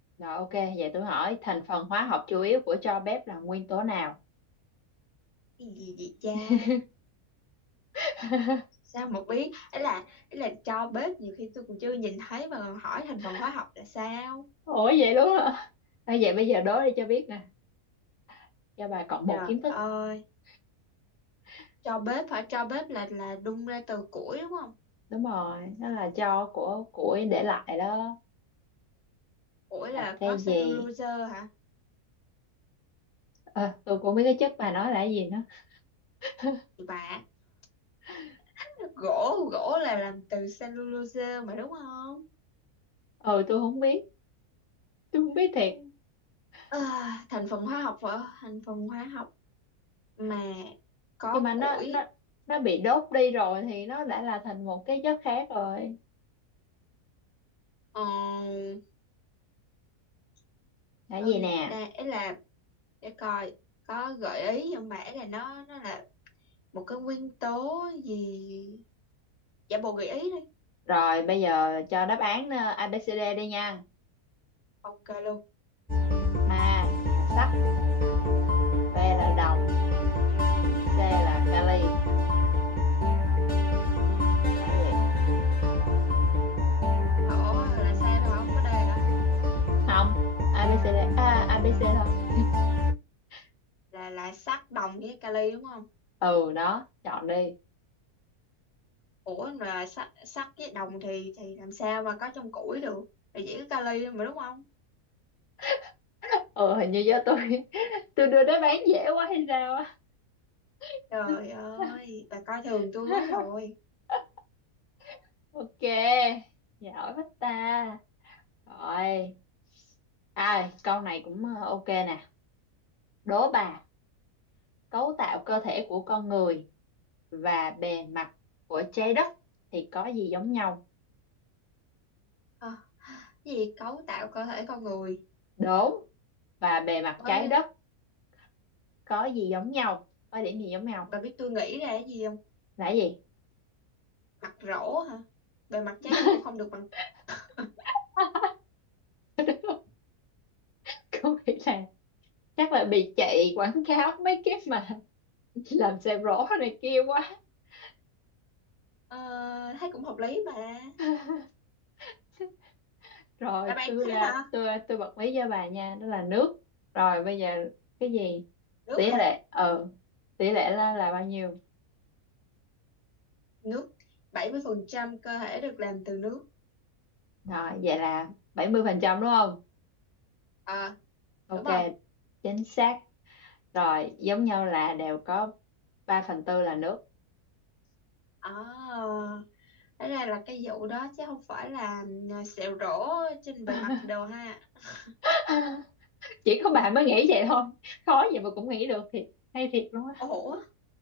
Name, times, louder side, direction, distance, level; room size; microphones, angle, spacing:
voice 1, 0.2-4.1 6.3-6.8 7.9-8.6 13.2-13.4 14.7-15.7 16.1-17.5 18.3-18.4 18.8-19.7 21.5-21.6 25.1-28.2 29.9-30.8 33.5-35.6 36.2-36.6 38.0-38.4 43.2-44.0 45.1-45.8 46.5-46.7 51.3-52.0 52.5-56.0 61.1-61.7 70.9-73.8 76.5-77.5 78.9-79.7 81.0-81.9 84.6-85.0 89.9-90.2 90.5-92.5 93.3-93.4 96.2-97.5 105.6-105.9 106.2-109.9 110.8-111.0 111.3-111.4 111.8-112.0 113.1-113.4 114.1-114.2 115.0-115.2 115.5-116.4 116.8-118.0 118.3-118.4 118.7-119.3 120.4-122.2 123.3-123.8 124.9-126.6 127.3-128.3 128.7-129.3 129.7-130.8 135.6-136.0 136.6-137.7 139.1-140.0 140.3-141.1 142.8-143.2 146.1-146.4 146.9-147.1 147.8-148.5 149.4-149.7 150.9-151.9 152.6-155.0 155.7-157.4 157.7-157.9 161.0-161.5 162.0-162.1 162.4-162.5 163.0-166.5 166.9-167.7 168.0-168.4 169.0-169.9 170.4-171.6 177.4-179.6 181.5-181.9 182.4-183.0 183.4-183.5 183.7-185.5 186.1-187.0 193.7-194.0 195.2-195.8 196.2-199.2 199.5-200.2, left 6 dB, 65° left, 1.1 m, -27 dB
voice 2, 5.6-6.7 8.9-14.4 19.3-20.2 21.8-24.7 29.7-31.5 36.9-37.2 38.6-42.2 45.7-45.9 46.7-49.3 50.2-50.7 51.2-52.0 57.9-58.8 61.2-62.4 63.0-63.5 63.9-66.0 66.7-68.8 69.7-70.4 74.8-75.4 87.3-89.0 93.9-95.9 99.3-103.0 103.3-104.6 111.1-113.7 132.6-135.2 137.2-137.6 141.1-142.4 144.4-145.2 145.7-146.8 147.3-147.7 159.1-161.0 163.7-164.5 168.9-169.2 173.6-173.8 174.3-176.4 180.7-180.9 181.5-181.8 188.4-189.4 190.0-195.1 200.2-200.6, left 4 dB, 30° left, 0.8 m, -34 dB
sound 1, 75.9-92.9, left 3 dB, 5° left, 1.1 m, -25 dB
4.6 x 2.6 x 2.3 m
omnidirectional pair, 1.6 m